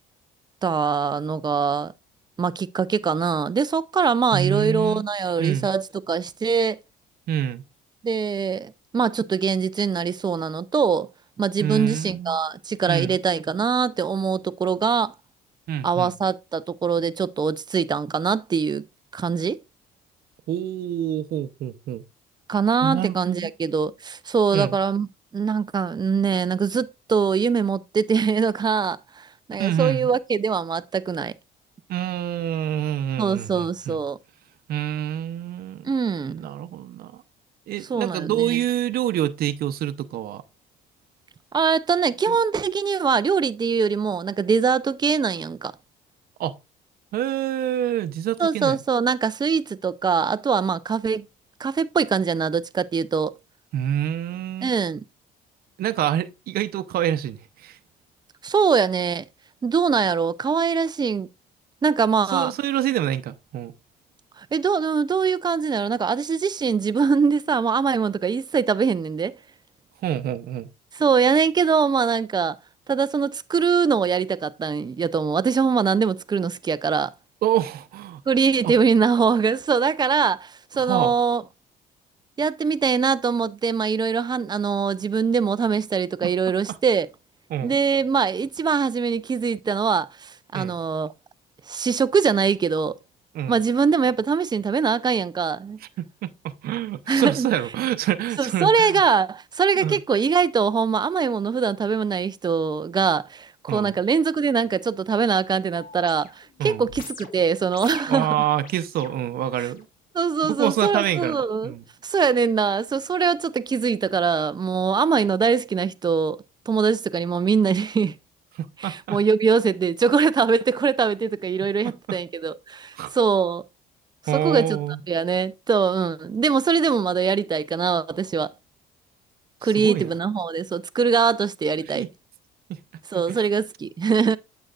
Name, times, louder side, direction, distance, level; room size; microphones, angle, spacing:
voice 1, 0.6-1.9 2.4-6.8 8.0-11.1 11.4-15.1 15.8-18.8 19.1-19.6 22.5-25.1 25.3-31.3 33.2-34.2 35.8-36.5 37.9-38.6 41.5-45.7 48.4-51.3 51.6-53.3 54.6-55.0 58.4-59.2 59.6-61.3 61.8-62.5 64.4-69.3 70.9-72.6 72.9-77.1 78.3-81.4 82.4-87.1 87.6-91.1 91.7-93.0 93.5-95.8 97.1-97.5 98.4-108.3 109.6-109.7 110.1-111.7 112.0-116.4 116.7-118.2 118.8-123.6 124.4-124.8 125.1-128.5 129.6-132.1 133.1-134.4, right 6 dB, 25° right, 0.5 m, -22 dB
voice 2, 4.3-5.0 5.4-5.7 7.3-7.6 11.6-12.4 12.9-13.2 15.7-16.1 20.5-22.0 22.8-23.5 24.5-24.8 29.6-30.1 31.9-34.0 34.7-35.9 36.3-37.2 37.7-40.4 42.3-42.4 46.4-46.6 47.1-48.8 53.7-54.7 55.8-57.8 62.3-63.7 70.0-70.7 77.4-78.2 78.6-78.7 80.8-81.1 86.2-86.3 86.7-86.8 87.5-87.7 90.5-90.8 93.3-93.6 96.0-96.3 96.6-99.0 99.8-100.0 103.7-103.9 106.6-106.8 108.1-109.8 110.4-111.8 118.6-119.2 121.8-122.2 123.0-123.1 124.3-125.0 129.6-130.1 132.0-132.1 132.7-132.8 133.3-133.4, right 11 dB, 65° right, 0.7 m, -26 dB
sound 1, 105.7-109.9 110.5-110.6, left 5 dB, 55° left, 2.1 m, -44 dB
8.8 x 7.9 x 2.4 m
cardioid pair, 110°, 17 cm